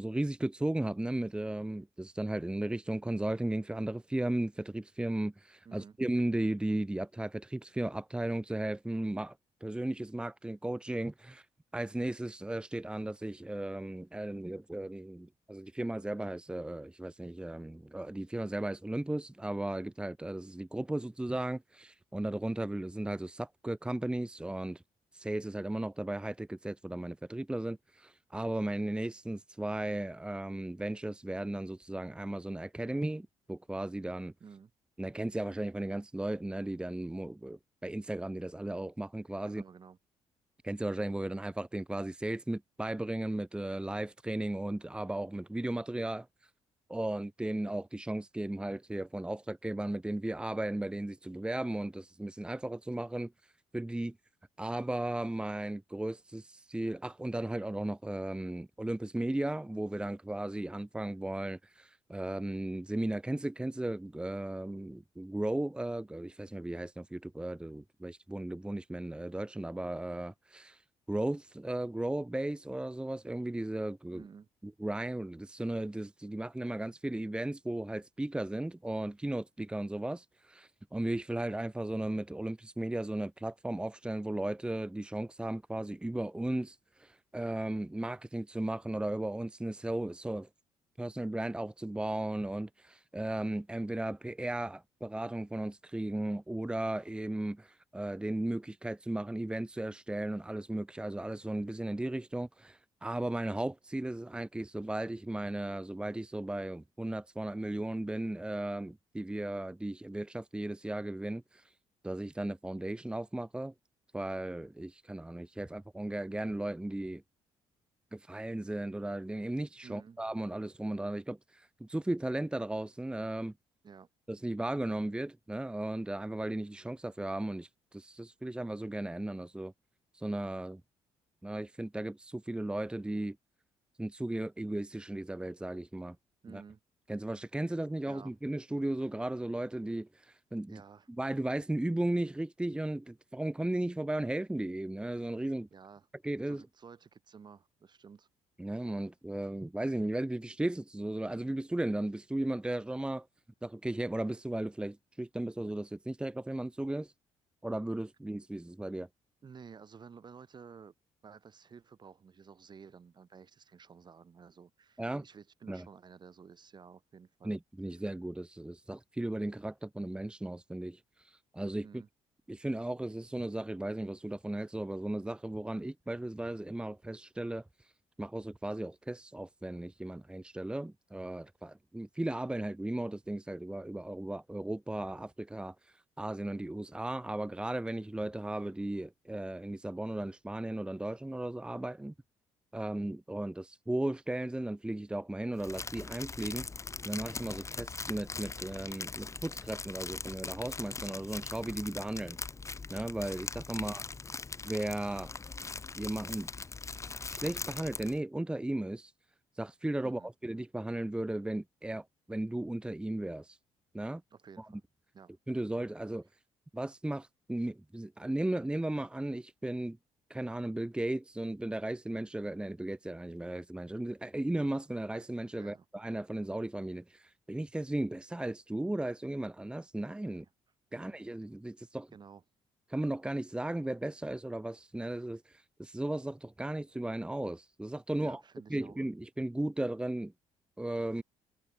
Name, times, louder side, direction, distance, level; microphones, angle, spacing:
voice 1, 0.0-9.4 9.6-11.5 11.7-24.8 25.1-34.3 35.0-39.6 40.6-46.3 46.9-53.3 53.7-54.2 54.6-70.8 71.1-74.2 74.8-90.5 91.0-111.7 112.0-113.7 114.1-117.2 118.1-123.5 124.3-129.7 130.1-130.8 131.4-133.4 134.0-136.2 136.5-136.6 137.1-140.8 141.1-145.7 146.2-146.6 148.6-153.3 153.6-157.1 157.6-159.1 165.0-165.2 165.7-165.9 167.4-172.0 172.5-177.6 178.2-192.1 192.7-196.7 197.0-202.4 202.9-204.0 204.7-205.3 205.9-206.5 207.3-209.1 209.6-213.6 213.9-214.2 214.6-214.7 215.5-216.2 216.7-220.0 220.3-230.4 230.9-232.1 232.9-238.4 238.7-240.3 240.8-241.2, right 1 dB, 10° right, 1.1 m, -36 dB
voice 2, 5.7-6.0 34.4-34.7 39.5-40.0 74.1-74.5 119.8-120.2 123.8-124.1 136.4-136.8 138.1-138.4 140.7-141.1 145.7-146.1 146.5-148.3 159.4-160.9 161.2-167.5 171.8-172.1 203.8-204.0 210.0-210.3 214.3-214.8 215.1-215.3 225.6-225.9 230.3-230.5 230.9-231.2 232.1-232.4 238.2-239.0, right 6 dB, 40° right, 2.1 m, -53 dB
Crumpling crinkling, 195.6-208.2, left 4 dB, 25° left, 1.7 m, -41 dB
cardioid pair, 95°, 12 cm